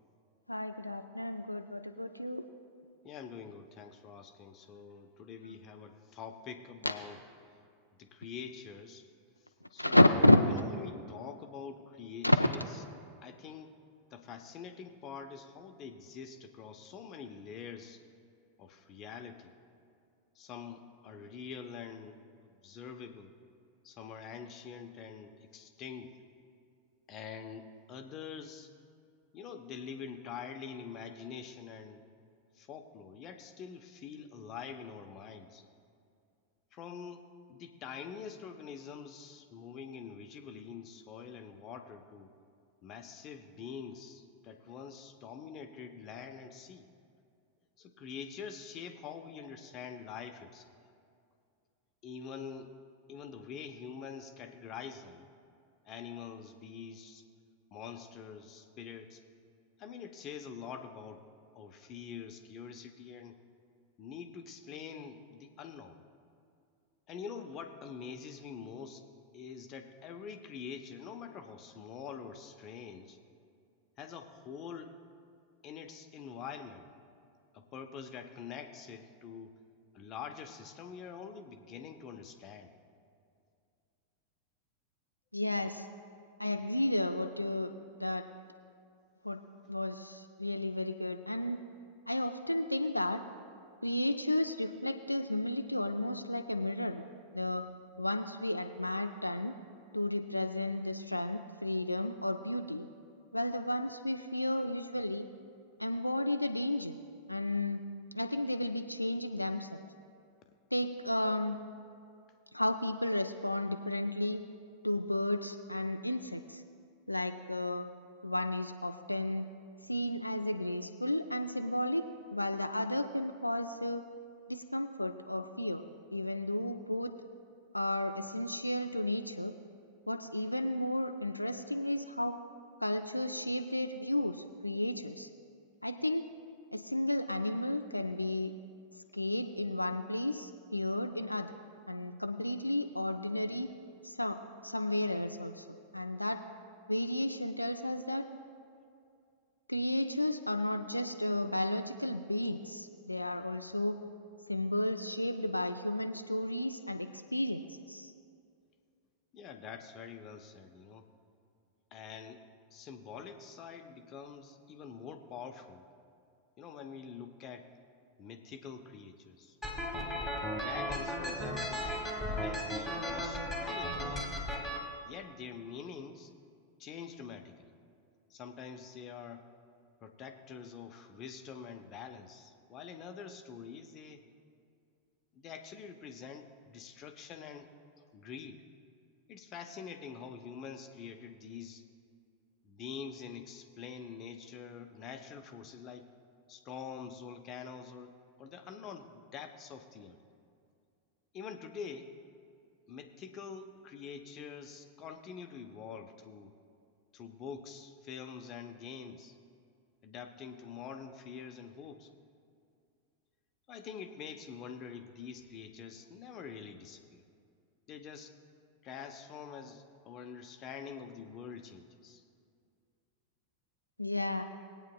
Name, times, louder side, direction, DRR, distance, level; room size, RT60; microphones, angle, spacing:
voice 1, 0.5-2.5 5.4-5.5 6.8-6.9 9.8-10.4 12.2-12.5 85.3-85.9 86.4-87.7 88.0-88.2 89.2-89.4 89.7-91.6 92.1-93.2 93.8-97.1 97.3-97.6 98.0-99.6 99.9-102.9 103.3-105.3 105.8-107.0 107.3-107.8 108.1-109.8 110.7-111.6 112.5-114.4 114.8-116.6 117.1-117.9 118.2-119.5 119.8-122.0 122.3-124.0 124.5-125.8 126.1-127.1 127.7-129.5 130.1-132.4 132.8-135.3 135.8-136.3 136.7-138.5 139.1-141.6 141.9-143.7 144.0-146.4 146.9-148.3 149.7-154.0 154.5-158.1 224.0-224.4, left 1 dB, 85° left, 6 dB, 0.4 m, -32 dB
voice 2, 3.0-7.2 8.0-9.1 9.7-10.2 10.5-12.6 13.2-13.8 14.1-18.0 18.6-19.5 20.3-22.2 22.4-23.3 23.8-26.1 27.1-28.7 29.3-32.1 32.5-35.6 36.7-42.3 42.8-46.9 47.8-50.7 52.0-52.7 53.1-55.3 55.9-57.2 57.7-59.2 59.8-61.3 61.5-63.4 64.0-66.0 67.1-69.1 69.3-73.2 74.0-75.0 75.6-76.9 77.5-79.6 79.9-82.7 159.3-161.1 161.9-162.4 162.7-165.9 166.6-167.7 168.2-169.6 170.5-174.4 175.1-176.3 176.8-177.7 178.3-179.5 180.0-184.2 185.3-187.7 188.1-188.6 189.3-191.8 192.6-196.1 196.5-200.2 201.3-202.1 202.9-206.5 207.1-209.4 210.0-212.1 213.7-217.2 217.9-218.3 218.8-222.2, left 6 dB, 35° left, 6 dB, 0.8 m, -46 dB
sound 1, 169.6-174.8, left 1 dB, ahead, 1.9 m, -35 dB
21.5 x 8.8 x 2.3 m, 2.4 s
figure-of-eight pair, 90°, 0 cm